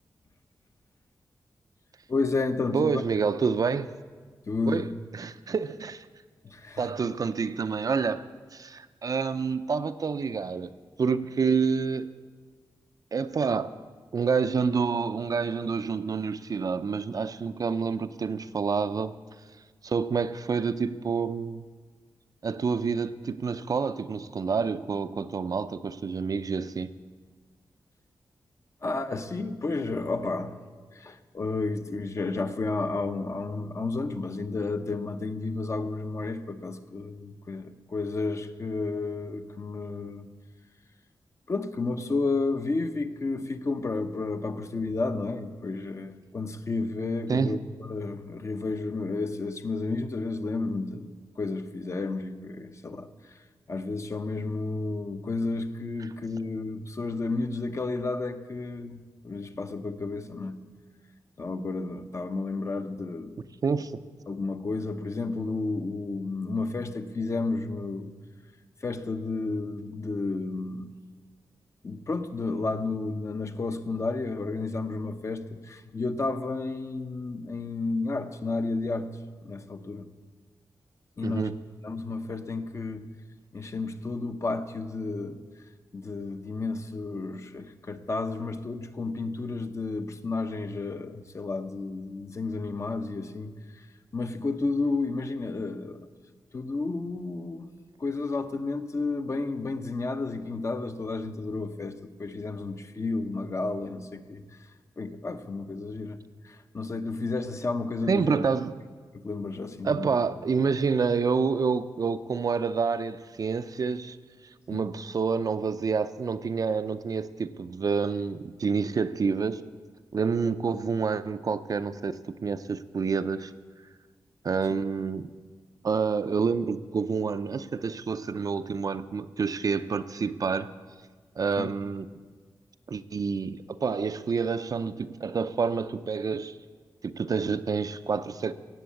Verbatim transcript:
Pois é, então tudo Boas, bem? Miguel, tudo bem? Tudo. Oi? Está tudo contigo também. Olha, hum, estava-te a ligar porque, epá, um gajo andou, um gajo andou junto na universidade, mas acho que nunca me lembro de termos falado sobre como é que foi do tipo a tua vida tipo na escola, tipo no secundário, com, a- com a tua malta, com os teus amigos e assim. Ah, sim, pois, opa, eh, isto já, já foi há, há, um- há um- há uns anos, mas ainda até mantenho vivas algumas memórias, por acaso, que, coi- coisas que, que me, pronto, que uma pessoa vive e que ficam para, para, para a posteridade, não é? Pois, eh, quando se revê, quando eu Sim? agora revejo esses, esses meus amigos, muitas vezes lembro-me de coisas que fizemos e que, sei lá, às vezes são mesmo coisas que, que pessoas de miúdos daquela idade é que às vezes passa pela cabeça, não é? Então agora estava-me a lembrar de Sim, sim. alguma coisa, por exemplo, o- o- uma festa que fizemos, no- festa de, de- pronto, de- lá no- na, na escola secundária, organizámos uma festa e eu estava em, em artes, na área de artes, nessa altura. E nós Uhum. fizemos uma festa em que enchemos todo o pátio de, de- de imensos cartazes, mas todos com pinturas de personagens, eh, sei lá, de desenhos animados e assim. Mas ficou tudo, imagina, eh, tudo coisas altamente bem, bem desenhadas e pintadas. Toda a gente adorou a festa. Depois fizemos um desfile, uma gala e não sei o quê. Foi, pá, foi uma coisa gira. Não sei, tu fizeste assim alguma coisa do Sim, por género? acaso. Tu te lembras assim de alguma Epá, imagina, eu, eu, eu como era da área de ciências, uma pessoa não fazia, assim- não tinha, não tinha esse tipo de, de iniciativas. Lembro-me que houve um ano qualquer, não sei se tu conheces as Plíadas. hum, ah, eu lembro que houve um ano, acho que até chegou a ser o meu último ano que que eu cheguei a participar. Sim, hum, e, opá, e as Plíadas são do tipo, de certa forma, tu pegas, tipo, tu tens, tens quatro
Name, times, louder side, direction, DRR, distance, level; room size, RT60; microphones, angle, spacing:
voice 1, 2.1-3.0 4.5-4.9 6.4-6.9 28.8-30.6 30.9-40.3 41.5-53.4 53.7-60.6 61.4-63.5 64.3-68.1 68.8-70.9 71.8-80.1 81.2-81.5 81.8-83.1 83.5-85.4 85.9-93.9 94.1-96.0 96.5-97.7 98.0-104.7 105.0-108.3 109.1-110.1 114.7-114.8 131.6-131.7, left 3 dB, 40° left, 8 dB, 0.8 m, -32 dB
voice 2, 2.7-3.9 4.7-4.9 5.1-6.0 6.8-10.7 11.0-12.1 13.1-13.7 14.1-19.2 19.8-21.6 22.4-26.9 47.3-47.6 63.6-64.0 81.2-81.6 108.1-108.7 109.8-114.2 114.7-119.6 120.1-123.5 124.4-125.3 125.8-130.7 131.4-132.2 132.9-136.6 137.0-138.5, right 5 dB, 50° right, 11 dB, 0.5 m, -28 dB
17.5 x 7.3 x 8.4 m, 1.5 s
wide cardioid pair, 135°, 8 cm